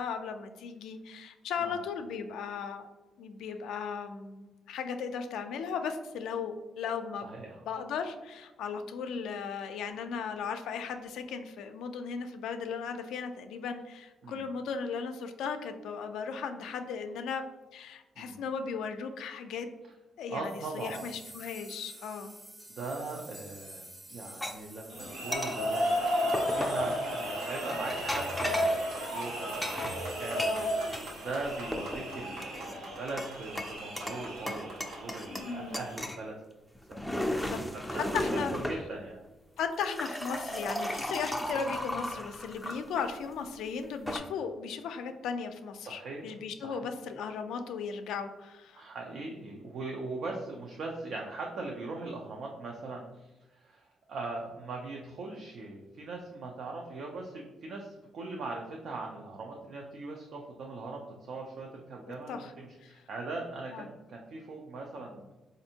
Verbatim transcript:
قبل أمّا تيجي، مش على طول بيبقى بيبقى آمم، حاجة تقدر تعملها، بس لو لو ما صحيح. باقدر على طول يعني أنا لو عارفة أي حد ساكن في مُدن هنا في البلد اللي أنا قاعدة فيها، أنا تقريبًا كل إمم. المُدن اللي أنا زُرتها كانت بابقى باروح عند حد لإن أنا باحس إن إمم. هُم بيورّوك حاجات يعني آه السياح ما طبعًا. يشوفوهاش، آه. ده آآ، يعني لمّا يكون محتاجين يعني لمّا يبقى معاكِ حد ضيوف مثلًا في المكان، آه. ده بيورّيكِ ال البلد بمنظور برضه، منظور ال أهل البلد بالضبط، حتى إحنا فبيفرق جدًا يعني. حتى إحنا في مصر يعني في سياح كتيرة بييجوا مصر، بس اللي بييجوا عارفين مصريين دول بيشوفوا بيشوفوا حاجات تانية في مصر، مش صحيح، بيشوفوا صحيح. بس الأهرامات ويرجعوا. حقيقي، و وبس ومش بس يعني حتى اللي بيروح الأهرامات مثلًا آآ، ما بيدخلش، في ناس ما تعرفش هي بس في ناس كل معرفتها عن الأهرامات إن هي بتيجي بس تقف قدّام الهرم، تتصور شوية، تركب جمل صح. وتمشي، يعني ده أنا آه. كان كان في فوج مثلًا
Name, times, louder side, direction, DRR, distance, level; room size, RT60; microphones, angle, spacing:
voice 1, 0.0-2.9 3.2-7.3 7.7-19.7 20.2-22.3 30.5-30.7 35.3-35.8 37.3-37.6 37.9-38.5 39.6-48.8 62.3-62.5 62.8-63.0 63.7-63.9, left 6 dB, 85° left, 7 dB, 0.3 m, -36 dB
voice 2, 7.2-7.6 14.2-14.4 18.2-18.4 20.3-21.1 22.7-25.9 26.3-30.7 31.2-36.3 37.9-38.0 38.3-39.2 45.8-46.3 46.6-46.9 48.7-53.3 53.5-65.3, right 3 dB, 65° right, 0 dB, 0.5 m, -40 dB
sound 1, 20.4-32.5, right 1 dB, 20° right, 0.7 m, -49 dB
sound 2, 24.4-24.5 25.3-25.6 26.3-26.8 27.7-28.8 29.6-31.1 31.4-32.0 32.4-33.3 33.6-34.2 34.5-35.5 35.7-36.2 36.7-38.8 39.6-43.0 43.8-44.2, left 1 dB, 5° left, 0.4 m, -35 dB
sound 3, 24.9-36.0, equal, 90° right, 0.9 m, -34 dB
4.2 x 2.6 x 2.7 m, 1.1 s
cardioid pair, 105°, 0 cm